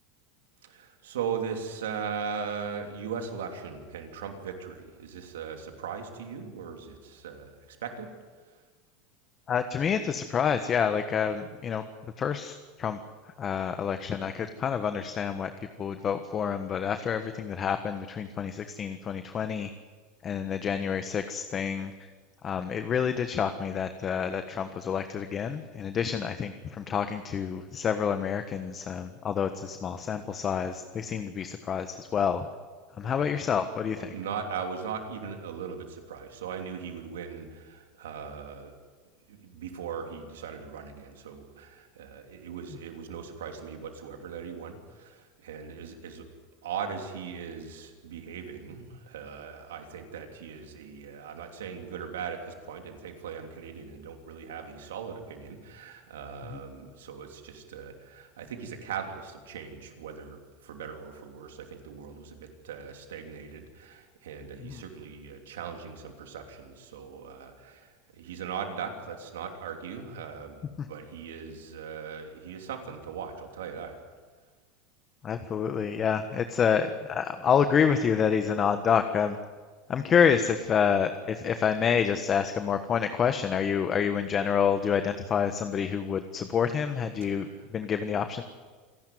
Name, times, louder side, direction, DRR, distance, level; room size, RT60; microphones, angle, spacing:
voice 1, 0.6-8.1 8.5-8.6 33.0-33.3 34.1-38.7 39.3-46.3 46.6-74.0 87.2-87.7, right 6 dB, 85° right, 4 dB, 3.2 m, -39 dB
voice 2, 9.5-11.8 12.2-13.0 13.4-19.7 20.2-21.9 22.4-32.4 33.0-34.1 64.7-64.8 75.2-79.4 79.9-87.5 87.7-88.4, left 7 dB, 35° left, 8 dB, 1.3 m, -28 dB
27.0 x 12.0 x 9.5 m, 1.4 s
hypercardioid pair, 100°, 0 cm